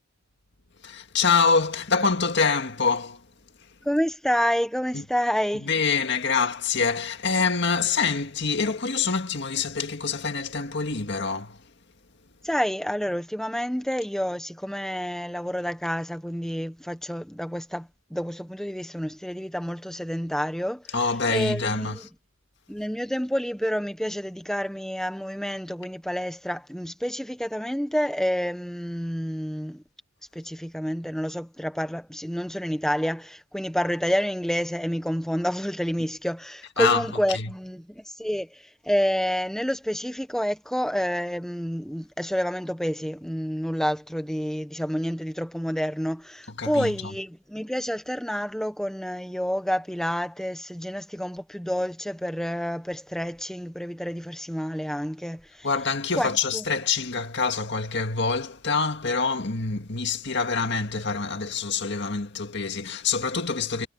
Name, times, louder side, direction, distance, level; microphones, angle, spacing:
voice 1, 0.8-3.2 4.9-5.0 5.6-11.6 20.9-22.0 36.8-37.5 46.5-46.9 55.6-63.9, left 5 dB, 55° left, 1.9 m, -25 dB
voice 2, 3.8-5.7 12.4-21.0 21.3-22.0 22.7-29.8 30.3-55.7 56.2-56.6, equal, ahead, 1.1 m, -29 dB
head